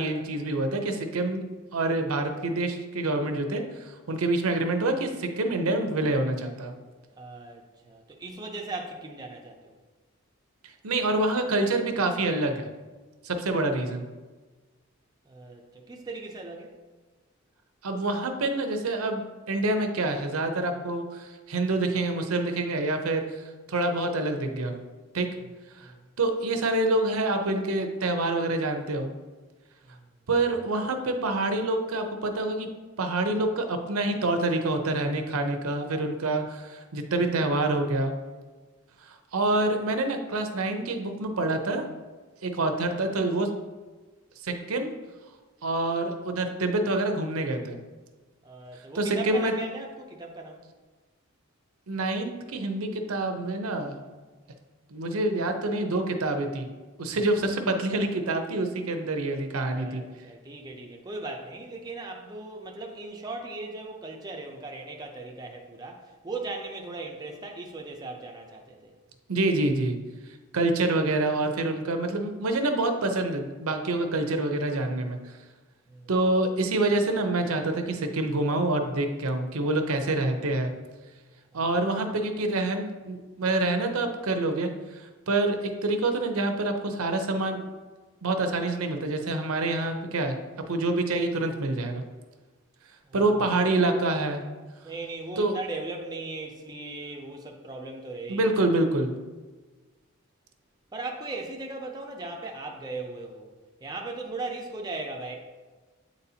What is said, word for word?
ये चीज़ भी हुआ था कि सिक्किम और भारत के देश के गवर्नमेंट जो थे उनके बीच में एग्रीमेंट हुआ कि सिक्किम इंडिया में विलय होना चाहता। अच्छा, तो इस वजह से आप सिक्किम जाना चाहते हो? नहीं, और वहाँ का कल्चर भी काफ़ी अलग है, सबसे बड़ा रीज़न। अच्छा, किस तरीके से अलग है? अब वहाँ पे ना, जैसे अब इंडिया में क्या है, ज़्यादातर आपको हिंदू दिखेंगे, मुस्लिम दिखेंगे, या फिर थोड़ा बहुत अलग दिख गया, ठीक। तो ये सारे लोग हैं, आप इनके त्यौहार वगैरह जानते हो। पर वहाँ पे पहाड़ी लोग का आपको पता होगा कि पहाड़ी लोग का अपना ही तौर तरीका होता है रहने खाने का, फिर उनका जितना भी त्यौहार हो गया। और मैंने ना क्लास नाइन की एक बुक में पढ़ा था, एक ऑथर था, तो वो सिक्किम और उधर तिब्बत वगैरह घूमने गए थे। तो, तो सिक्किम में किताब का नाम नाइन्थ की हिंदी किताब में ना, मुझे याद तो नहीं, दो किताबें थी, उससे जो सबसे पतली वाली किताब थी उसी के अंदर ये वाली कहानी थी। ठीक है ठीक है, कोई बात नहीं। लेकिन आपको मतलब इन शॉर्ट ये जो वो कल्चर है, उनका रहने का तरीका है पूरा, वो जानने में थोड़ा इंटरेस्ट था, इस वजह से आप जाना चाहते थे? जी जी जी, कल्चर वगैरह, और फिर उनका मतलब मुझे ना बहुत पसंद है बाकियों का कल्चर वगैरह जानने में। तो इसी वजह से ना मैं चाहता था कि सिक्किम घुमाऊँ और देख के आऊँ कि वो लोग कैसे रहते हैं। और वहाँ पे क्योंकि रह मैं रहना तो आप कर लोगे, पर एक तरीका होता है ना जहाँ पर आपको सारा सामान बहुत आसानी से नहीं मिलता। जैसे हमारे यहाँ पे क्या है, आपको जो भी चाहिए तुरंत मिल जाएगा, पर वो पहाड़ी इलाका है। नहीं नहीं, वो तो इतना डेवलप नहीं है, इसलिए वो सब प्रॉब्लम तो है। बिल्कुल बिल्कुल। पर आप कोई ऐसी जगह बताओ ना जहाँ पे आप गए हुए हो, यहाँ पे तो थोड़ा रिस्क हो जाएगा भाई।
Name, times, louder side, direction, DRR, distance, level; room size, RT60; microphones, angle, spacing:
voice 1, 0.0-1.4 1.7-6.7 10.6-12.7 13.2-14.0 17.8-24.7 25.1-25.3 25.7-25.9 26.2-29.1 30.3-32.7 33.0-38.1 39.1-41.8 42.4-43.5 44.4-44.9 45.6-47.8 48.9-49.5 51.9-54.0 54.9-56.7 57.0-60.0 69.3-70.0 70.5-75.4 76.1-80.7 81.5-87.6 88.2-90.4 90.7-92.0 93.1-94.4 95.4-95.5 98.3-99.1, right 2 dB, 85° right, 5 dB, 0.7 m, -27 dB
voice 2, 7.1-9.8 15.2-16.8 25.8-26.0 29.8-30.1 48.4-50.6 59.6-68.9 75.9-76.1 81.5-81.7 93.0-93.7 94.8-98.6 100.9-103.5 103.8-105.3, right 3 dB, 20° right, 1 dB, 0.5 m, -38 dB
8.6 x 4.1 x 2.8 m, 1.3 s
head